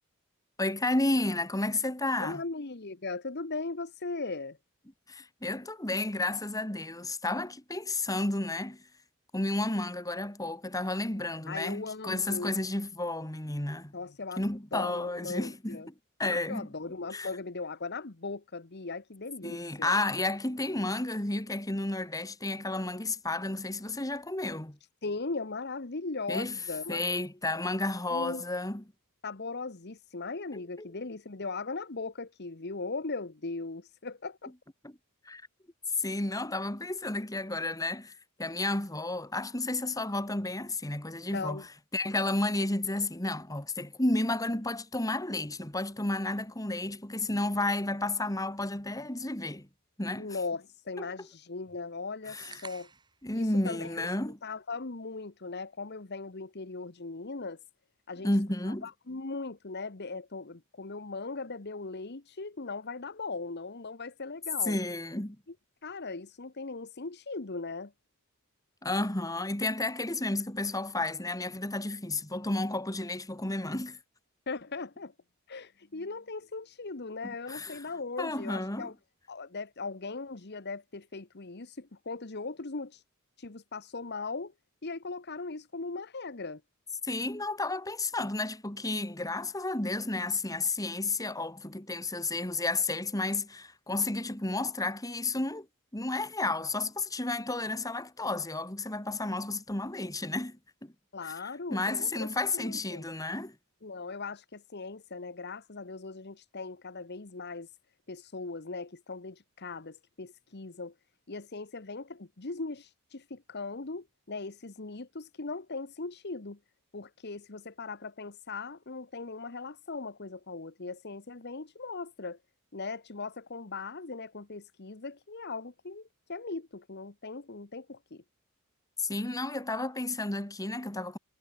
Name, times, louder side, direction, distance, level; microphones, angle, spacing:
voice 1, 0.6-2.4 5.1-8.8 9.3-14.0 14.4-15.8 16.2-16.7 17.1-17.3 19.4-24.8 26.3-26.6 26.9-28.8 30.8-30.9 35.3-35.4 35.9-41.6 41.9-49.7 50.0-50.3 51.0-51.1 52.3-52.6 53.2-54.4 58.2-58.9 64.7-65.4 68.8-74.0 77.2-77.8 78.2-78.9 87.0-95.7 95.9-100.9 101.2-101.3 101.7-103.6 129.0-131.2, left 2 dB, 15° left, 2.1 m, -32 dB
voice 2, 2.2-4.6 11.5-12.5 13.9-14.5 14.7-15.9 16.2-20.0 25.0-27.0 28.1-28.4 29.2-34.5 41.3-41.7 50.2-52.9 53.3-54.1 54.4-57.6 58.1-58.3 58.6-64.8 65.8-67.9 74.5-75.1 75.5-78.9 79.3-83.0 83.4-84.5 84.8-86.6 101.1-103.0 103.8-107.7 108.1-110.9 111.3-116.6 116.9-122.4 122.7-128.2, left 3 dB, 50° left, 1.2 m, -39 dB
sound 1, 52.4-53.2, right 4 dB, 20° right, 5.6 m, -48 dB
head